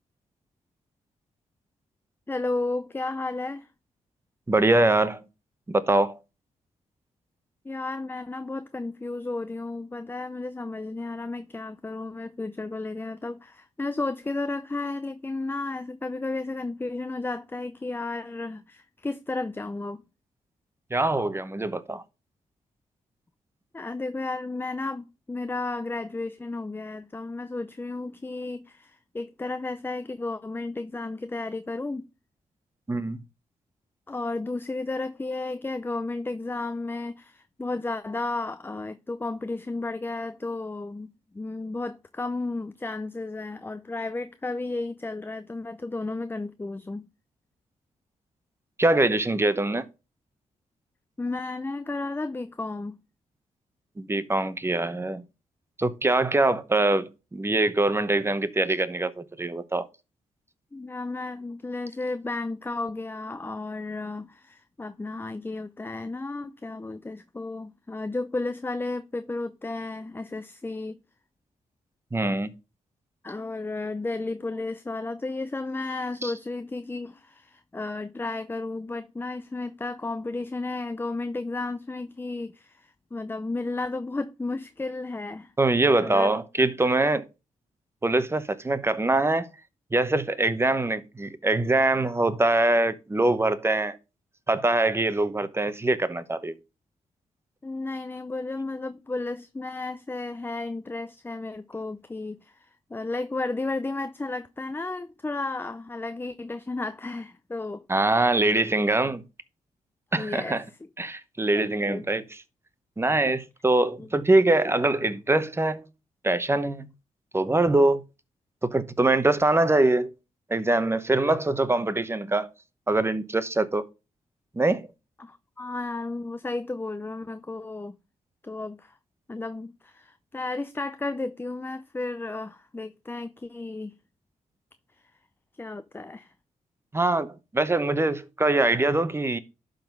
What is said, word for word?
Hello. क्या हाल है? बढ़िया यार। बताओ। यार मैं ना बहुत कंफ्यूज हो रही हूँ, पता है, मुझे समझ नहीं आ रहा मैं क्या करूँ मेरे फ्यूचर को लेके। मतलब मैंने सोच के तो रखा है, लेकिन ना ऐसे कभी कभी ऐसे कंफ्यूजन हो जाता है कि यार किस तरफ जाऊँ अब। क्या हो गया मुझे बता। यार देखो यार, मैं ना, मेरा ग्रेजुएशन हो गया है तो मैं सोच रही हूँ कि एक तरफ ऐसा है कि गवर्नमेंट एग्जाम की तैयारी करूँ, हम्म। और दूसरी तरफ ये है कि गवर्नमेंट एग्जाम में बहुत ज़्यादा अ, एक तो कंपटीशन बढ़ गया है, तो हम्म, बहुत कम चांसेस हैं, और प्राइवेट का भी यही चल रहा है, तो मैं तो दोनों में कंफ्यूज हूँ। क्या ग्रेजुएशन किया है तुमने? मैंने करा था बीकॉम। बी कॉम किया है। तो क्या क्या अ, ये गवर्नमेंट एग्जाम की तैयारी करने का सोच रही हो बताओ। या मैं मतलब जैसे बैंक का हो गया, और अ, अपना ये होता है ना, क्या बोलते हैं इसको, अ, जो पुलिस वाले पेपर होते हैं, एसएससी, हम्म। और दिल्ली पुलिस वाला, तो ये सब मैं सोच रही थी कि ट्राई करूं, बट ना इसमें इतना कंपटीशन है गवर्नमेंट एग्जाम्स में कि मतलब मिलना तो बहुत मुश्किल है। तो ये बताओ अगर कि तुम्हें पुलिस में सच में करना है या सिर्फ एग्जाम एग्जाम होता है, लोग भरते हैं, पता है कि ये लोग भरते हैं इसलिए करना चाह रही हो? नहीं नहीं, बोलो, मतलब पुलिस में ऐसे है, इंटरेस्ट है मेरे को कि लाइक वर्दी वर्दी में अच्छा लगता है ना, थोड़ा अलग ही टशन आता है तो। हाँ, lady Singham. Yes. Ladies and exactly. Types. Nice. तो तो ठीक है, अगर इंटरेस्ट है, पैशन है, तो भर दो। तो फिर तो तुम्हें इंटरेस्ट आना चाहिए एग्जाम में, फिर मत सोचो कंपटीशन का। अगर इंटरेस्ट है तो। नहीं। हाँ यार, वो सही तो बोल रहा हूँ मेरे को। तो अब मतलब तैयारी स्टार्ट कर देती हूँ मैं, फिर अ, देखते हैं कि क्या होता है। हाँ, वैसे मुझे इसका ये आइडिया दो कि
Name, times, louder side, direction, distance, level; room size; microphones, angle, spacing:
voice 1, 2.3-3.7 7.6-20.0 23.7-32.1 34.1-47.0 51.2-53.0 60.7-71.0 73.2-85.5 86.0-86.4 97.6-107.8 110.2-110.6 111.5-112.0 114.0-114.1 125.2-128.0 128.4-129.0 129.3-133.9 135.6-136.3, left 2 dB, 15° left, 0.5 m, -33 dB
voice 2, 4.5-5.2 5.7-6.1 20.9-22.0 32.9-33.2 48.8-49.8 54.0-55.2 55.8-59.9 72.1-72.5 76.2-76.3 85.6-87.3 88.0-89.5 89.9-94.0 94.5-96.5 107.9-109.2 110.1-110.6 111.0-112.4 113.0-115.8 116.2-116.9 117.3-118.0 118.6-120.1 120.5-122.5 122.9-123.8 124.6-124.9 136.9-139.4, right 2 dB, 20° right, 0.9 m, -23 dB
11.5 x 4.0 x 5.4 m
cardioid pair, 85°, 13 cm